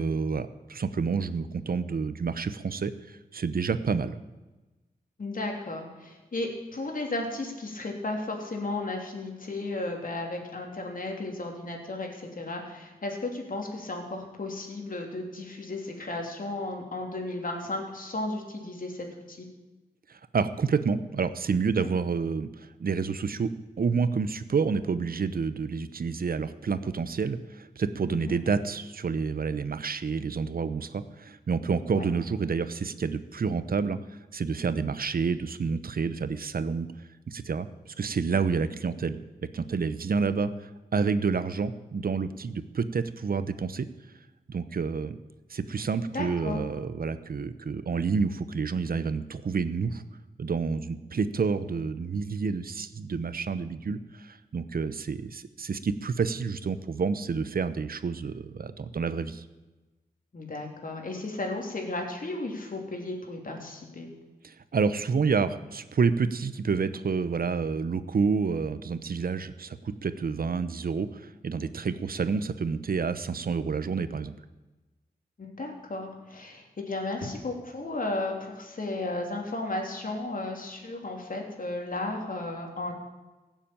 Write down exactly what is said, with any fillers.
Heu, voilà, tout simplement, je me contente de du marché français, c'est déjà pas mal. D'accord et pour des artistes qui seraient pas forcément en affinité, heu, bah, avec internet, les ordinateurs et cetera, est-ce que tu penses que c'est encore possible de diffuser ses créations en en deux mille vingt-cinq sans utiliser cet outil? Alors complètement. Alors c'est mieux d'avoir, heu, des réseaux sociaux au moins comme support. On n'est pas obligé de de les utiliser à leur plein potentiel. Peut-être pour donner des dates sur les voilà, les marchés, les endroits où on sera. Mais on peut encore de Ouais. nos jours et d'ailleurs c'est ce qu'il y a de plus rentable, hein, c'est de faire des marchés, de se montrer, de faire des salons et cetera. Parce que c'est là où il y a la clientèle. La clientèle, elle vient là-bas avec de l'argent dans l'optique de peut-être pouvoir dépenser. Donc heu, c'est plus simple que, D'accord. heu, voilà, que qu'en ligne où il faut que les gens ils arrivent à nous trouver nous, dans une pléthore de milliers de sites, de machins, de bidules. Donc heu, c'est c'est c'est ce qui est plus facile justement pour vendre, c'est de faire des choses, heu, voilà, dans dans la vraie vie. D'accord et ces salons, c'est gratuit ou il faut payer pour y participer? Alors souvent, il y a pour les petits qui peuvent être, heu, voilà, heu, locaux, heu, dans un petit village, ça coûte peut-être vingt dix euros et dans des très gros salons, ça peut monter à cinq cents euros la journée, par exemple. D'accord. Eh bien, merci beaucoup, heu, pour ces, heu, informations, heu, sur, en fait, heu, l'art, heu, en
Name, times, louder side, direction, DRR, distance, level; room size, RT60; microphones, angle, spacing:
voice 1, 0.0-4.2 20.1-23.5 23.8-34.0 34.3-36.9 37.3-39.2 39.5-43.9 44.5-45.2 45.5-50.0 50.4-59.4 64.4-74.3, right 5 dB, 65° right, 13 dB, 0.9 m, -29 dB
voice 2, 5.2-19.5 21.8-21.9 28.1-28.4 31.9-32.1 38.5-38.6 46.1-46.6 60.3-64.1 75.4-82.9, left 2 dB, 60° left, 2 dB, 3.3 m, -34 dB
16.0 x 7.5 x 8.8 m, 1.1 s
cardioid pair, 55°, 16 cm